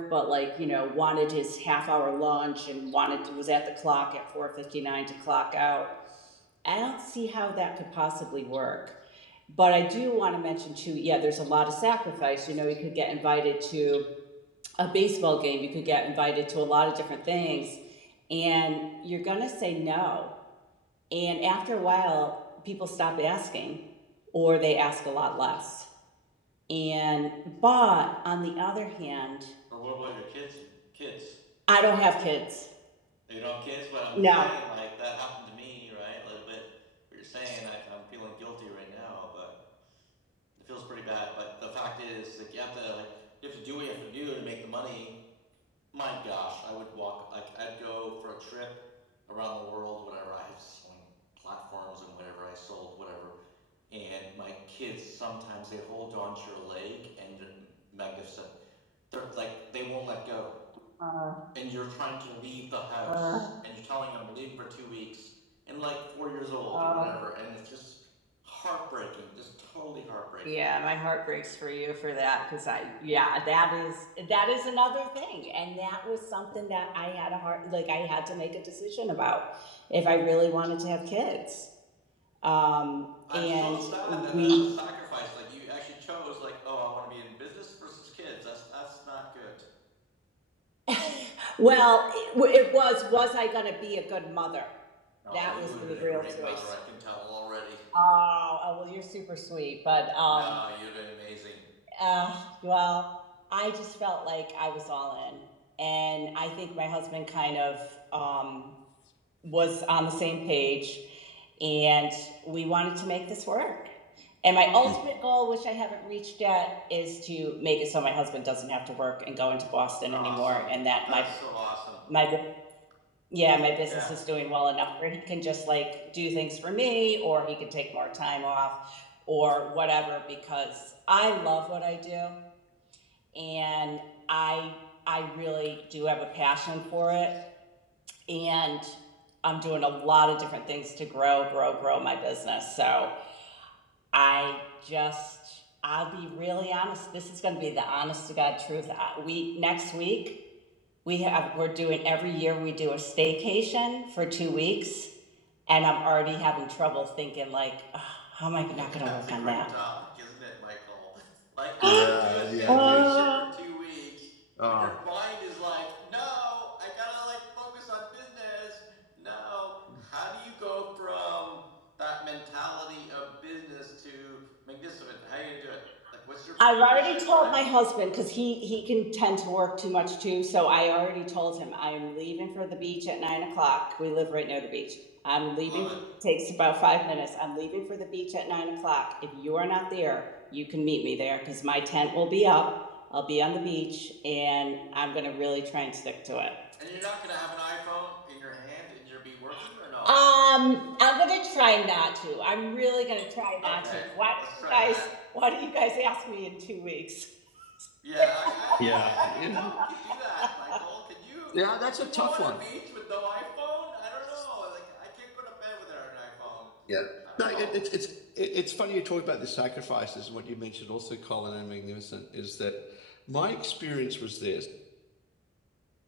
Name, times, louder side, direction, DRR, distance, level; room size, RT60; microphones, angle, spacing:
voice 1, 0.0-5.9 6.6-8.8 9.6-14.0 14.8-17.7 18.3-20.3 21.1-22.3 22.6-23.8 24.3-25.9 26.7-27.3 27.6-29.5 31.7-32.6 34.1-34.5 61.0-61.4 63.1-63.4 66.7-67.1 70.4-81.7 82.4-83.1 83.3-83.8 84.0-84.6 90.9-94.7 95.3-96.5 97.9-100.4 101.9-103.0 103.5-105.4 105.8-107.8 108.1-108.7 109.4-113.2 113.5-113.9 114.4-121.2 122.1-122.3 123.3-123.9 124.3-125.8 126.1-130.7 131.1-132.3 133.3-134.0 134.3-134.7 135.1-137.3 138.3-138.9 139.4-143.7 144.1-144.6 144.8-150.2 151.1-155.1 155.7-159.6 161.8-162.0 162.7-163.4 176.6-184.8 185.2-185.8 186.2-189.0 189.3-190.2 190.5-192.6 193.1-195.9 196.2-196.5 199.5-199.7 200.0-203.8 204.2-204.3 204.7-204.9 205.3-207.3 207.6-207.7 208.2-208.3 208.7-208.8 209.2-209.3 209.8-209.9 210.4-210.8, right 3 dB, 35° right, 5 dB, 1.3 m, -27 dB
voice 2, 29.7-30.7 30.9-31.4 33.3-36.7 37.1-39.5 40.6-43.1 43.4-45.1 45.9-48.7 49.3-51.0 51.4-53.3 53.9-58.5 59.1-60.5 61.5-65.3 65.7-67.9 68.4-70.7 83.3-89.6 95.2-97.9 100.3-101.6 114.2-114.3 120.1-120.7 121.1-122.0 123.9-124.1 158.5-161.2 161.5-163.3 163.6-164.3 164.7-171.6 172.0-175.8 176.2-176.6 177.1-177.5 185.6-186.0 196.8-200.5 203.6-204.1 204.4-205.0 208.0-211.6 211.9-216.7 217.2-217.8, right 1 dB, 85° right, -1 dB, 3.5 m, -38 dB
voice 3, 161.8-163.1 164.6-164.9 208.8-209.7 211.5-212.6 216.9-217.1 217.4-224.7, left 3 dB, 75° left, 9 dB, 1.1 m, -31 dB
16.0 x 5.9 x 8.6 m, 1.1 s
head